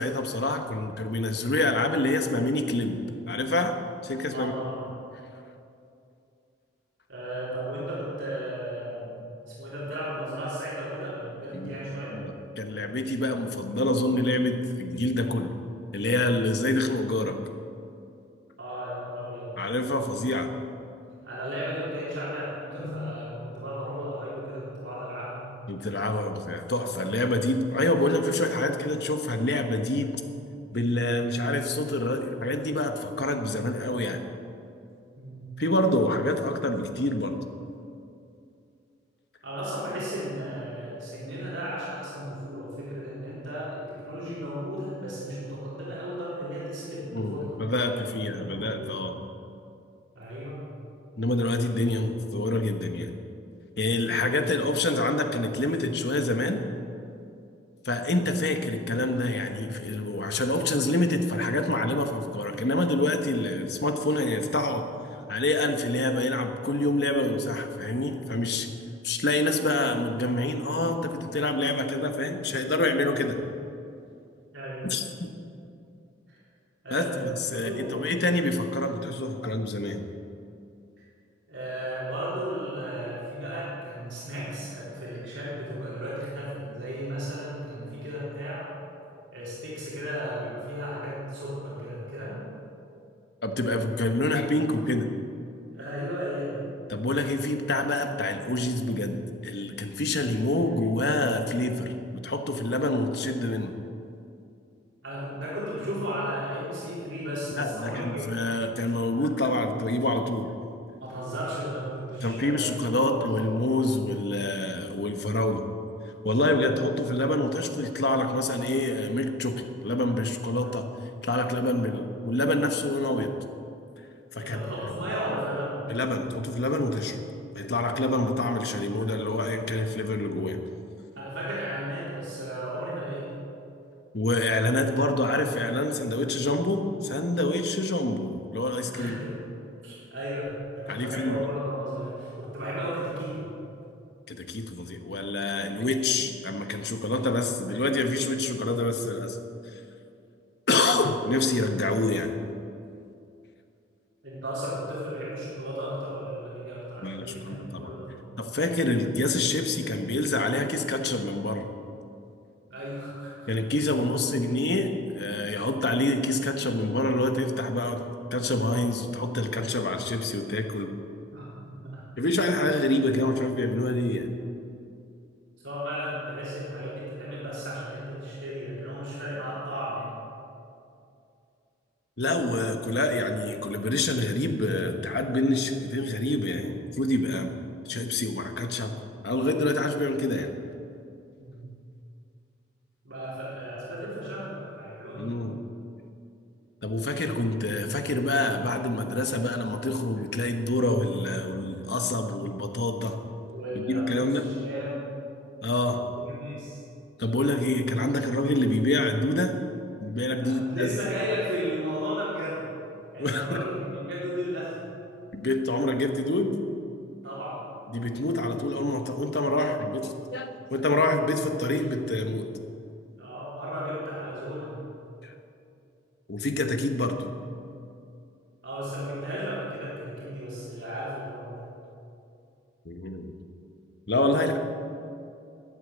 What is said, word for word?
ساعتها بصراحه كانوا كانوا بينزلوا لي العاب اللي هي اسمها ميني كليب، عارفها شركه اسمها. اه آه، طب وانت كنت آه، اسمه ايه ده بتلعب المزرعة السعيدة وكده، ليك فيها شوية؟ كان لعبتي بقى مفضله اظن لعبه الجيل ده كله، اللي هي اللي ازاي تخنق جارك، اه يا نهار ابيض. عارفها فظيعه. انا اللعبة دي ما كانتش عندي على الكمبيوتر، فكنت بقى بروح لقرايبي وكده كنت بقعد العبها. بتلعبها وبتاع. تحفه اللعبه دي، ايوه بقول لك في شويه حاجات كده تشوفها اللعبه دي بال مش عارف صوت الراديو، الحاجات دي بقى تفكرك بزمان قوي يعني. مم. في برضه حاجات اكتر بكتير برضه. انا اصلا بحس ان آه، سننا ده عاش احسن طفولة، فكرة ان انت التكنولوجي موجودة بس مش متقدمة قوي لدرجة ان هي تسلب مم. طفولتك. بدات فيها بدات اه. ايوه. انما دلوقتي الدنيا متطوره جدا يعني. يعني الحاجات الاوبشنز عندك كانت ليميتد شويه زمان، فانت فاكر الكلام ده يعني في وعشان الاوبشنز ليميتد فالحاجات معلمه في افكارك. انما دلوقتي السمارت فون هيفتحوا عليه ألف لعبه يلعب كل يوم لعبه ويمسحها، فاهمني؟ فمش مش تلاقي ناس بقى متجمعين، اه انت كنت بتلعب لعبه كده، فاهم؟ مش هيقدروا يعملوا كده. ايوه. بس آه بس آه، طب برضو. ايه تاني بيفكرك بتحسه فكرك بزمان؟ آه برضو ال- آه، في بقى كان سناكس كانت في الاكشاك بتبقى دلوقتي اختفت، زي مثلا كان في كده بتاع آه، ستيكس كده بيبقى فيها حاجات سكر كده، فاكرها؟ بتبقى كان لونها بينك وكده. ايوه هي دي. طب بقول لك ايه، في بتاع بقى بتاع الاوجيز بجد اللي كان فيه شاليمو جواه فليفر بتحطه في اللبن وتشد منه. انا كنت ده كنت بشوفه على ام بي سي ثلاثة بس لا بس ده عمري كان في، ما كان موجود طبعا تجيبه على طول. ما تهزرش، ده انا ما كان كنتش فيه آه، بالشوكولاته والموز وال والفراوله. والله بجد تحطه في اللبن وتشفط يطلع لك مثلا ايه ميلك شوكليت، لبن بالشوكولاته، يطلع لك لبن بال... واللبن نفسه لونه ابيض. ده فكان بتحطه في ميه ولا في لبن؟ اللبن تحطه في اللبن وتشرب، يطلع لك لبن بطعم الشاليمو ده اللي هو ايا كان الفليفر اللي جواه. انا فاكر اعلانات بس آه، عمري ما لقيته. واعلانات برضو، عارف اعلان سندوتش جامبو؟ سندوتش جامبو اللي هو الايس كريم ايوه ده كنت عليه بحبه قوي فيه برضه وانا صغير، وكنت بحب قوي كتاكيتو. كتاكيت فظيع. ولا الويتش اما كان شوكولاته بس، دلوقتي مفيش ويتش شوكولاته بس للاسف. نفسي يرجعوه يعني. انت اصلا كنت طفل بيحب الشوكولاته اكتر ولا الفانيليا اكتر؟ لا لا عشان شوكولاته الكلام ده طبعا. كله. طب فاكر الكياس الشيبسي كان بيلزق عليها كيس كاتشب من بره؟ ايوه. كان الكيس ابو نص جنيه، آه، يحط عليه كيس كاتشب من بره، اللي هو تفتح بقى كاتشب هاينز وتحط الكاتشب على الشيبسي وتاكل. مفيش شوية حاجات غريبة كده مش عارف بيعملوها ليه يعني. بس هو فعلا تحس ان الحاجات دي بتتعمل بس عشان انت تشتري، لكن هو مش فارق معاه الطعم يعني. لا وكلا يعني كولابوريشن غريب، آه، اتحاد بين الشركتين غريب يعني. المفروض يبقى شيبسي ومع كاتشب، او لغايه دلوقتي محدش بيعمل كده يعني. مم. بقى ف... اثبات الفشل بقى هيعملوها امتى؟ مم. طب وفاكر كنت فاكر بقى بعد المدرسه بقى لما تخرج تلاقي الذره وال- والقصب والبطاطا، بتجيب الكلام والبسبوسه ده؟ الشام اه. والميس. طب بقول لك ايه، كان عندك الراجل اللي بيبيع الدوده، بيبيع لك دوده لسه لزق. جاي لك في الموضوع ده بجد. الراجل اللي بيبيع دود اللزق. جبت عمرك جبت دود؟ طبعا. دي بتموت على طول اول ما وانت مروح البيت، وانت مروح البيت في الطريق بتموت. اه مره جبت حلزونه. وفي كتاكيت برضو. اه بس ما جبتهاش قبل كده الكتاكيت دي، بس عارف الحوار. لا والله لا.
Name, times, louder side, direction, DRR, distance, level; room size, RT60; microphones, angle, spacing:
voice 1, 0.0-3.0 3.3-3.8 4.0-4.5 11.5-11.8 12.1-15.5 15.9-17.4 19.6-20.5 22.8-23.1 25.7-30.2 30.7-34.2 35.6-37.4 47.1-49.2 51.2-53.1 53.8-56.6 57.8-64.8 65.3-68.7 69.0-73.4 74.8-75.3 76.9-80.1 93.4-95.1 96.9-103.7 107.5-110.5 112.2-115.7 116.2-120.9 121.2-123.3 124.3-124.6 125.9-127.2 127.5-130.6 134.1-139.2 140.9-141.4 144.3-149.4 150.7-152.3 157.0-157.9 158.4-161.7 163.5-168.0 168.3-171.0 172.2-174.3 182.2-187.6 187.8-189.0 189.2-190.5 195.2-195.6 196.8-203.2 203.7-204.5 205.6-206.1 207.2-209.6 210.0-211.0 213.2-213.6 215.3-216.6 217.9-222.5 225.2-225.3 226.3-227.3 232.8-233.3 234.1-234.6, left 2 dB, 60° left, 7 dB, 1.1 m, -27 dB
voice 2, 4.3-4.9 7.1-9.2 9.5-12.2 18.6-19.6 21.2-25.5 35.2-35.5 39.4-49.0 50.1-50.6 74.5-74.9 76.8-77.2 77.5-78.0 81.5-88.7 89.3-92.4 95.7-96.6 105.0-108.2 111.0-112.7 113.0-113.2 124.4-125.8 131.2-133.3 138.9-139.4 139.8-143.5 154.2-158.3 162.7-163.5 171.3-172.0 175.6-180.2 191.4-191.7 193.0-195.3 203.5-205.1 206.2-206.8 210.4-212.7 213.1-214.9 217.2-217.6 223.2-224.7 228.6-231.7, equal, 85° right, -8 dB, 4.1 m, -34 dB
13.5 x 8.6 x 8.1 m, 2.5 s
head